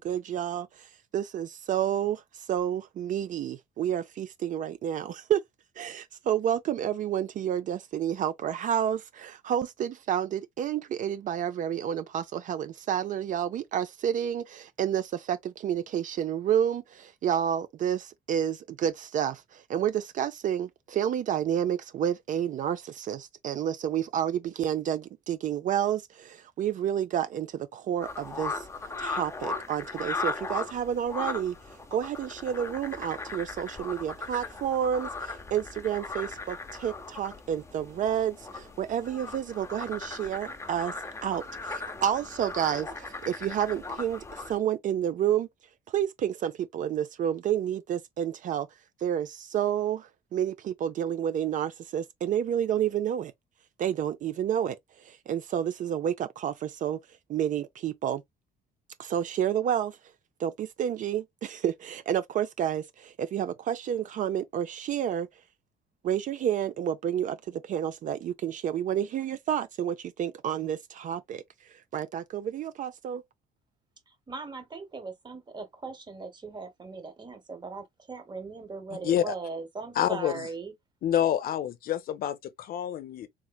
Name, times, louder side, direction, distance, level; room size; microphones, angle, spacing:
voice 1, 0.0-5.4 5.8-28.7 29.0-31.6 31.9-40.9 41.2-45.5 45.9-48.7 49.0-53.3 53.8-57.0 57.3-58.2 59.0-60.0 60.4-65.3 66.0-71.4 71.7-73.2, right 10 dB, 50° right, 0.4 m, -30 dB
sound 1, 28.0-44.6, left 3 dB, 15° left, 0.8 m, -38 dB
voice 2, 74.3-80.7, right 4 dB, 25° right, 1.2 m, -39 dB
voice 3, 79.0-79.3 80.0-80.5 81.0-83.3, left 10 dB, 60° left, 0.6 m, -27 dB
3.7 x 3.1 x 2.3 m
cardioid pair, 110°, 17 cm